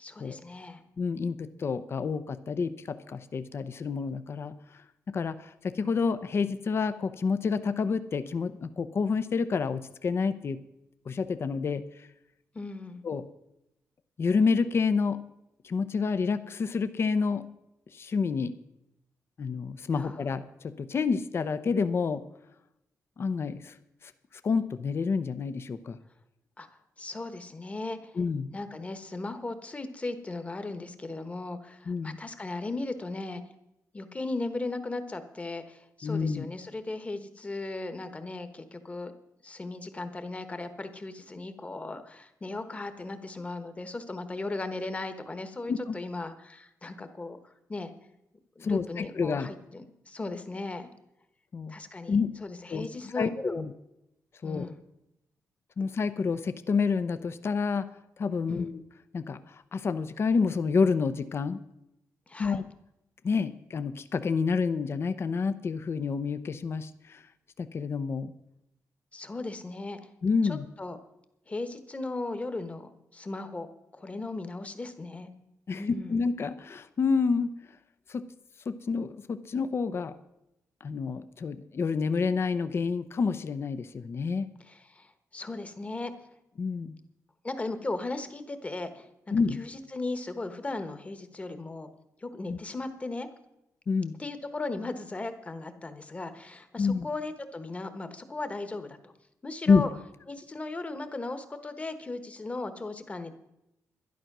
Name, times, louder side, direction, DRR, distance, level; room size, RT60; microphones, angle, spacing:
voice 1, 0.0-0.8 12.5-13.0 19.9-20.2 26.6-26.7 27.0-28.2 28.5-33.4 33.9-39.1 39.4-47.4 47.7-47.9 48.6-50.9 51.7-53.6 54.4-54.8 58.5-58.7 62.3-62.6 69.1-70.0 70.4-71.0 71.5-73.7 73.9-75.3 75.7-76.2 84.6-86.1 87.4-91.9 92.2-93.3 94.2-99.1 99.4-99.9 100.3-103.3, left 2 dB, 20° left, 9 dB, 1.2 m, -37 dB
voice 2, 1.0-4.5 5.1-10.6 11.1-11.8 13.0-13.2 14.2-15.2 15.6-17.5 17.9-18.5 19.4-22.2 23.2-23.7 24.0-24.1 24.4-26.0 28.2-28.5 31.9-32.2 36.0-36.5 45.7-45.9 48.6-49.5 51.5-51.7 52.1-52.3 52.7-52.9 53.2-53.7 54.4-54.7 55.8-57.9 58.2-58.8 59.1-61.6 62.4-62.6 63.2-67.2 67.6-68.3 70.2-70.6 75.7-77.5 78.1-78.3 78.7-80.1 80.8-84.5 86.6-87.0 89.3-89.6 92.5-92.6 93.9-94.2 96.8-97.1 99.7-99.8, left 5 dB, 45° left, 12 dB, 0.7 m, -28 dB
12.0 x 11.5 x 6.0 m, 0.86 s
wide cardioid pair, 145°, 6 cm